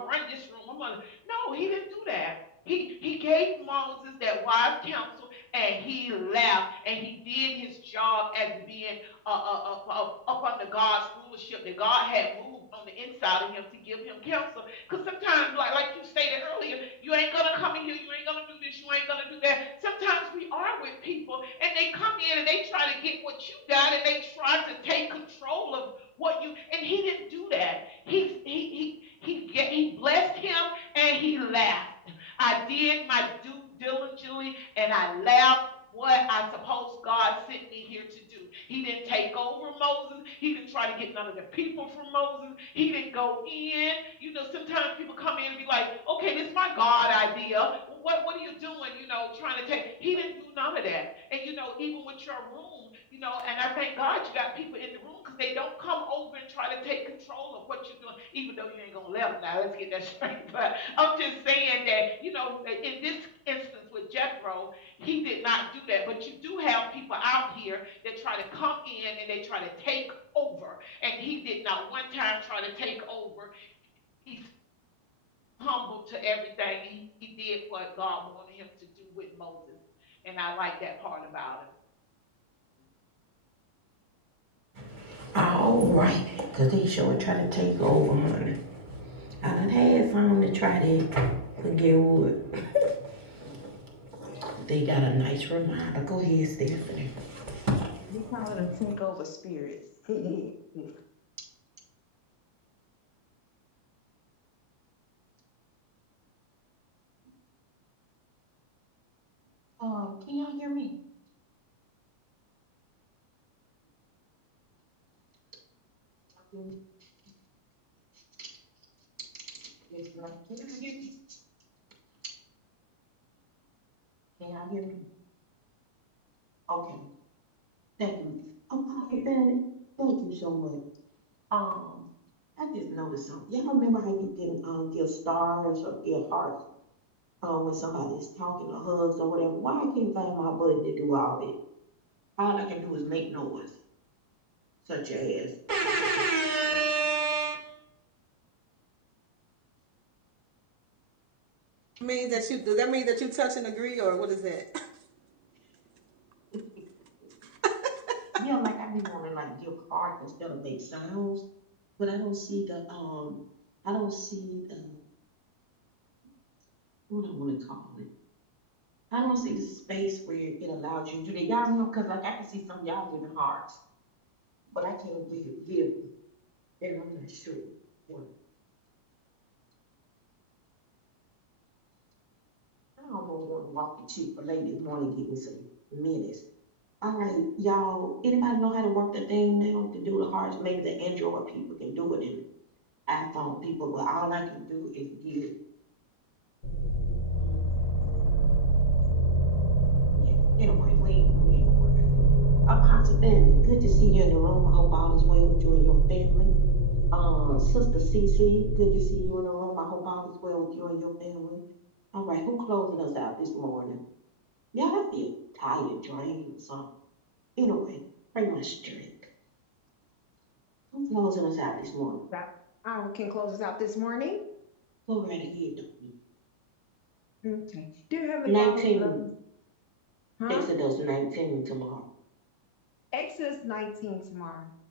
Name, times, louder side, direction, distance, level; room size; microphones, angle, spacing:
voice 1, 0.0-2.3 2.7-25.9 26.2-31.9 32.2-35.6 35.9-57.0 57.3-70.0 70.3-73.7 74.3-74.4 75.6-77.0 77.4-78.7 79.1-79.8 80.2-81.6, left 4 dB, 65° left, 2.4 m, -30 dB
voice 2, 84.7-98.6 109.8-110.9 116.5-116.7 118.4-118.5 119.9-121.1 124.4-125.0 126.7-127.1 128.0-128.3 128.7-129.6 130.0-130.8 131.5-132.1 132.6-136.5 137.4-141.5 142.4-143.6 144.9-147.8 158.4-161.4 162.0-163.3 163.8-165.0 167.1-168.0 169.1-173.8 174.7-175.9 176.8-177.6 178.1-178.2 183.0-185.6 185.9-186.4 187.0-192.4 193.1-195.5 197.4-197.7 200.1-202.2 202.7-206.5 207.1-211.6 212.1-214.0 214.7-215.3 215.6-216.9 217.6-218.0 218.3-219.1 220.9-222.2 225.1-225.7 226.0-226.1 228.5-229.2 230.5-232.0, right 1 dB, 20° right, 1.4 m, -29 dB
voice 3, 98.1-99.8 100.0-101.0 129.1-129.3 221.7-221.8 222.3-222.5 222.8-224.4 227.4-227.9 228.1-229.3 230.4-230.7 233.1-234.7, left 7 dB, 85° left, 2.2 m, -33 dB
voice 4, 152.0-154.9 157.6-158.2, right 7 dB, 75° right, 1.6 m, -29 dB
sound 1, 196.6-209.2, right 4 dB, 40° left, 1.9 m, -21 dB
8.5 x 5.3 x 2.3 m
omnidirectional pair, 3.4 m